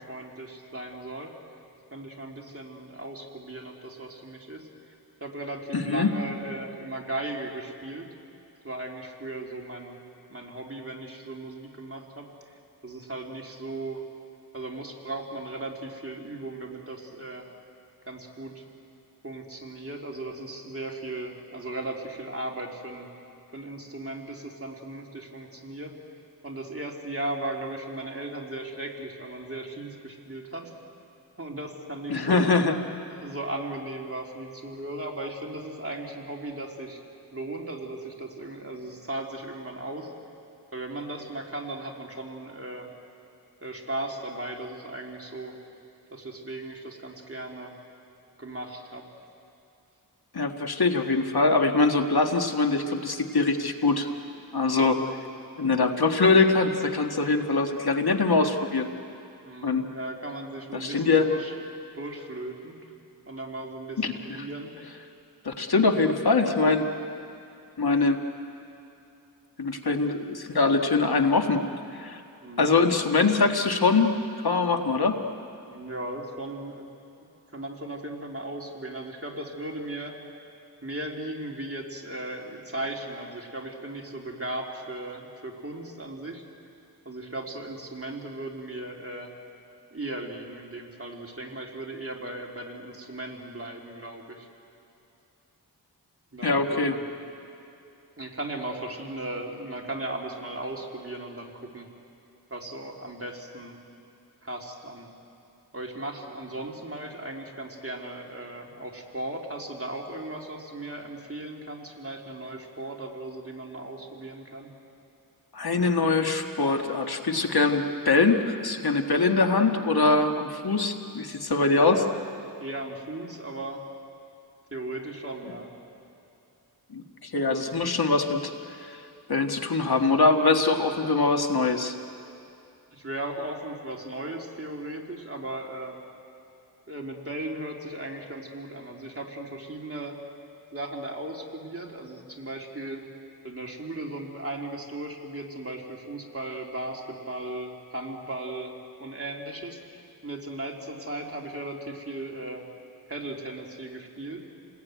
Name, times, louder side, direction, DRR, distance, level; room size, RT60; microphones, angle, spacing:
voice 1, 0.0-1.3 1.9-4.7 5.2-8.1 8.6-10.0 10.3-14.0 14.5-17.5 18.1-18.6 19.2-23.1 23.5-26.0 26.4-30.7 31.4-32.5 33.2-37.0 37.3-40.1 40.7-42.9 43.6-45.5 46.1-47.7 48.4-49.1 54.6-55.0 59.4-61.5 61.9-62.8 63.3-64.7 72.4-72.8 75.7-76.9 77.2-80.1 80.8-86.4 87.0-89.3 89.9-94.5 96.3-97.0 98.2-101.9 102.5-103.8 104.4-105.1 105.7-114.7 120.5-120.7 121.7-122.1 122.6-123.8 124.7-125.7 132.9-136.0 136.9-140.2 140.7-143.1 143.4-152.6 153.1-154.4, right 2 dB, 35° right, 0 dB, 3.5 m, -37 dB
voice 2, 5.7-6.1 32.1-32.7 50.3-54.1 54.5-55.0 55.6-58.9 59.6-59.8 60.7-61.3 64.0-64.1 65.4-66.9 67.8-68.2 69.6-71.6 72.0-72.2 72.6-75.2 96.4-97.0 115.5-122.0 126.9-128.5 128.8-129.0 129.3-131.9, left 3 dB, 70° left, 4 dB, 1.8 m, -23 dB
29.0 x 20.0 x 9.4 m, 2.6 s
wide cardioid pair, 55°, 39 cm